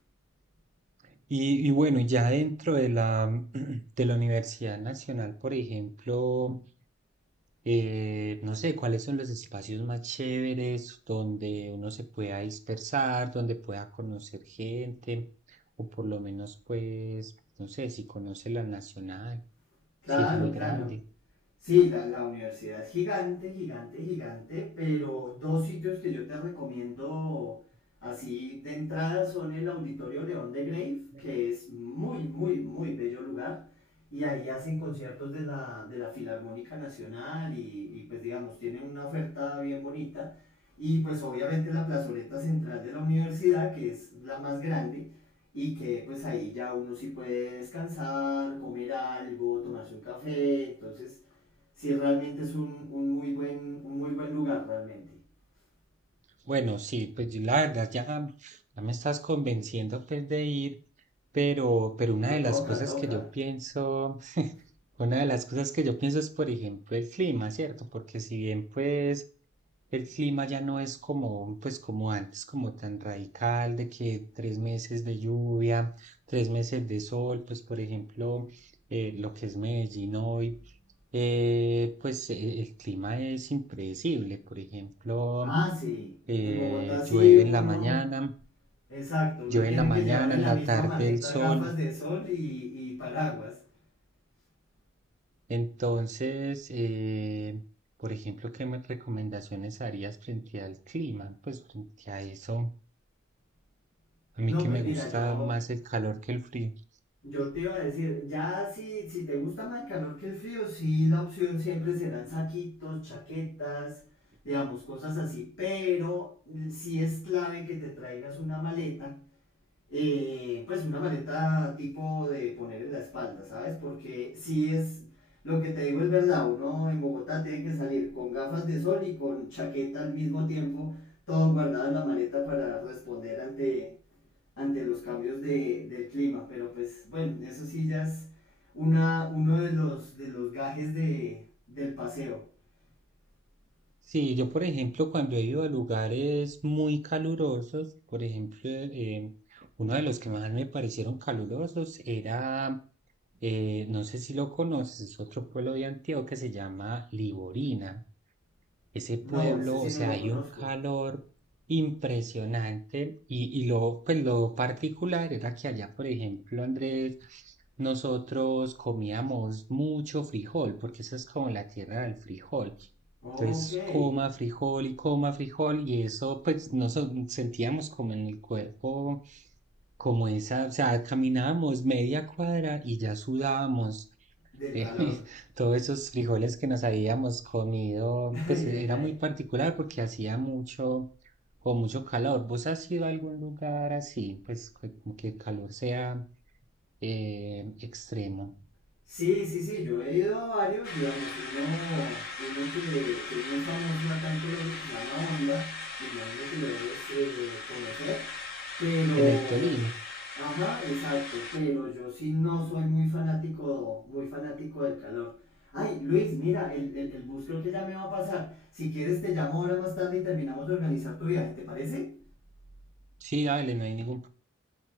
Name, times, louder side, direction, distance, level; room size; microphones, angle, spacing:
voice 1, 1.3-6.6 7.6-15.3 15.8-17.3 17.6-19.4 20.2-21.0 56.5-60.8 61.3-64.5 65.0-69.2 69.9-80.5 81.1-85.5 86.3-88.3 89.5-91.7 95.5-97.6 98.0-102.7 104.4-106.7 144.1-152.8 153.4-158.0 158.9-161.2 161.7-172.7 173.4-179.4 180.0-184.0 184.7-191.1 191.6-196.2 197.0-198.5 209.2-209.9 223.2-224.3, right 2 dB, 35° right, 0.6 m, -31 dB
voice 2, 20.0-20.9 21.6-27.6 28.0-33.7 34.1-40.4 40.8-45.2 45.5-51.2 51.8-55.2 62.2-63.2 85.4-88.1 88.9-93.6 104.4-105.5 107.2-114.0 114.4-119.2 119.9-125.1 125.4-134.0 134.6-138.3 138.7-141.4 141.7-142.4 159.2-160.7 173.2-174.1 184.5-185.2 188.3-189.1 199.1-208.3 208.8-209.8 210.4-215.4 215.6-222.2, left 3 dB, 80° left, 2.0 m, -31 dB
sound 1, 200.8-211.6, left 3 dB, 50° left, 1.3 m, -39 dB
7.4 x 4.9 x 4.7 m
head